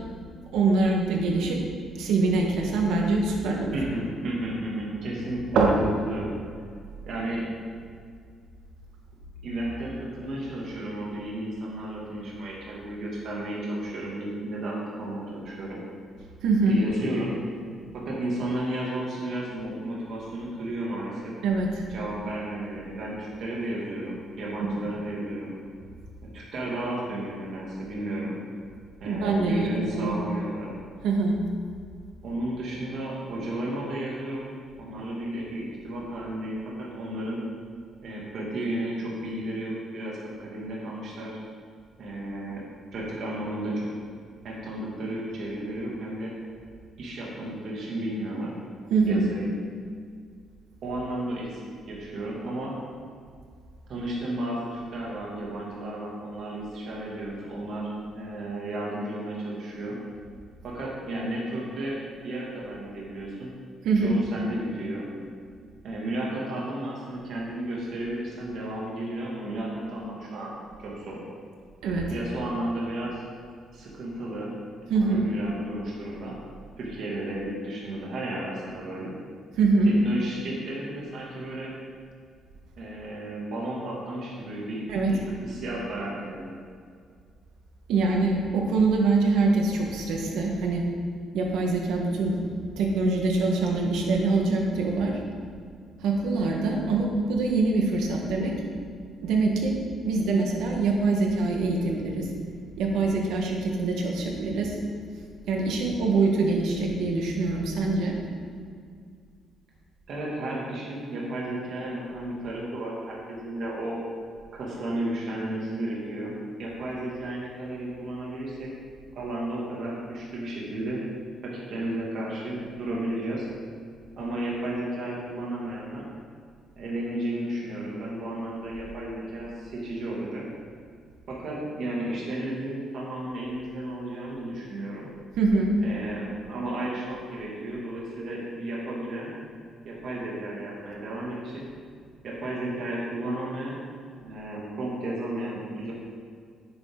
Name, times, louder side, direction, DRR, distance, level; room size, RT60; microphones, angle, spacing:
voice 1, 0.5-1.6 2.0-3.8 5.5-5.7 16.4-16.8 21.4-21.8 29.0-30.1 31.0-31.4 48.9-49.2 63.8-64.2 71.8-72.1 74.9-75.2 79.6-79.9 84.9-85.1 87.9-90.8 91.3-92.4 92.8-95.1 96.0-98.5 99.2-99.8 100.0-102.3 102.8-104.8 105.5-108.1 135.4-135.7, right 3 dB, 85° right, 0 dB, 1.8 m, -24 dB
voice 2, 3.7-5.7 6.0-6.3 7.1-7.4 9.4-15.8 16.7-17.3 17.9-21.3 21.9-25.5 26.3-28.3 29.0-30.7 32.2-34.5 34.8-37.4 38.0-41.4 42.0-42.6 42.9-43.9 44.4-46.3 47.0-48.5 49.1-49.5 50.8-51.6 51.9-52.7 53.9-57.9 58.2-59.9 60.6-63.5 64.0-65.1 65.8-70.5 70.8-71.2 72.1-73.2 73.7-74.5 75.0-76.3 76.8-79.1 79.9-81.7 82.8-86.5 110.1-114.0 114.5-116.3 116.6-118.7 119.1-121.0 121.4-123.5 124.2-126.0 126.8-130.4 131.3-135.1 135.8-136.2 136.5-139.3 139.8-141.6 142.2-143.8 144.2-145.9, right 1 dB, 60° right, -4 dB, 2.6 m, -33 dB
10.0 x 9.7 x 4.0 m, 2.1 s
cardioid pair, 125°, 0 cm